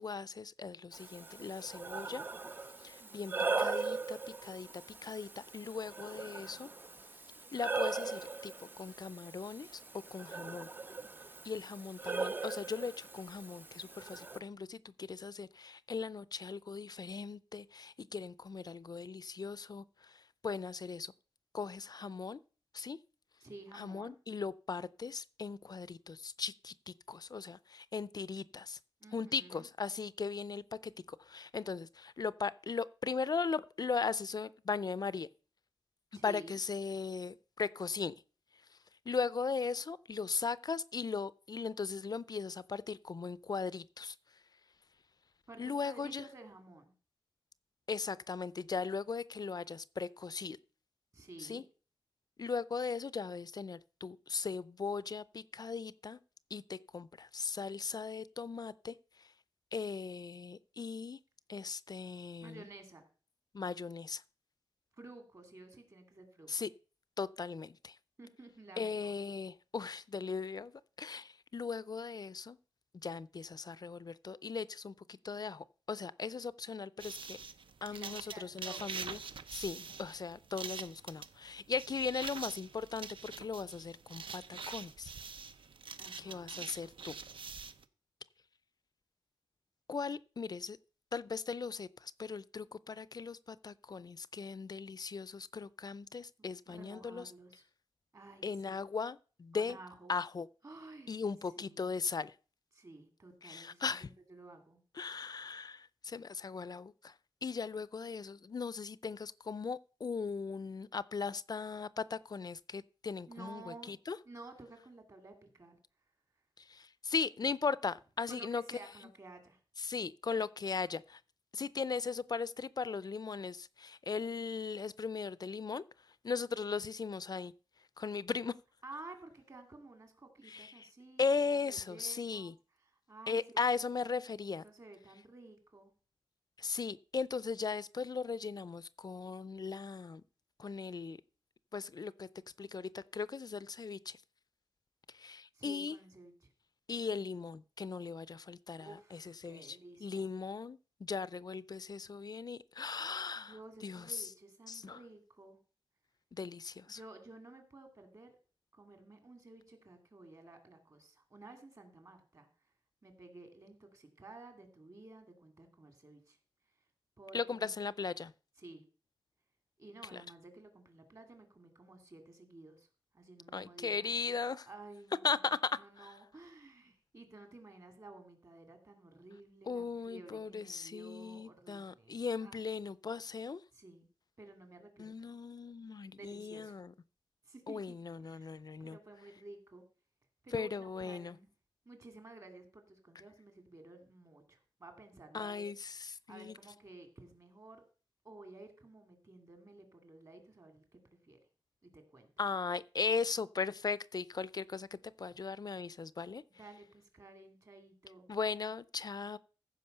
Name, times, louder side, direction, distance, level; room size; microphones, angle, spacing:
voice 1, 0.0-2.2 2.8-4.7 5.0-6.7 7.5-8.5 8.8-9.8 10.1-10.7 11.4-21.1 21.5-22.4 22.7-23.0 23.7-28.8 29.1-35.3 36.2-38.1 39.1-44.2 45.6-46.2 47.9-50.6 51.4-51.6 52.4-56.2 56.5-59.0 59.7-61.2 61.5-62.6 63.5-64.2 66.5-66.7 67.2-68.0 68.8-70.7 71.0-72.6 73.0-77.4 77.8-79.2 79.5-85.1 86.2-87.1 89.9-90.8 91.1-97.3 98.4-99.8 100.1-100.5 101.1-102.3 103.4-104.1 105.0-107.1 107.4-113.6 113.9-114.2 116.6-118.6 119.8-121.2 121.5-125.8 126.2-127.5 128.0-128.5 130.5-130.9 131.2-132.5 133.3-134.6 136.6-140.2 140.6-141.2 141.7-142.3 142.6-144.2 145.1-146.0 146.9-153.5 153.8-154.3 154.7-155.0 156.3-157.0 167.3-168.3 170.1-170.2 173.5-174.7 175.2-176.1 179.7-183.6 185.0-186.9 187.7-189.0 190.5-191.4 195.3-196.5 202.4-206.4 208.3-209.4, left 5 dB, 45° left, 0.4 m, -38 dB
Breathing, 0.9-14.4, right 4 dB, 20° right, 0.4 m, -40 dB
voice 2, 3.0-3.6 23.4-24.2 29.0-29.7 36.1-36.6 45.5-46.9 51.1-51.6 62.4-63.0 65.0-66.5 68.2-69.2 77.9-79.1 86.0-86.7 96.7-97.6 98.1-98.5 99.5-100.1 100.6-101.1 101.6-102.0 102.7-104.8 113.3-113.9 114.2-115.8 118.3-119.6 128.8-132.5 132.8-133.4 134.6-135.9 145.5-146.5 148.8-150.3 153.4-155.6 156.9-158.3 158.7-162.5 163.0-166.4 167.2-167.7 168.6-168.8 169.8-172.9 173.1-174.1 174.7-182.6 183.7-184.1 184.4-185.1 186.1-186.8 187.4-189.8 190.4-191.5 191.9-195.7 196.3-197.8 198.2-201.4 201.8-202.3 206.5-208.3, right 2 dB, 40° right, 2.6 m, -53 dB
sound 1, 77.0-87.8, right 5 dB, 70° right, 0.7 m, -45 dB
15.0 x 5.1 x 6.7 m
wide cardioid pair, 130°, 9 cm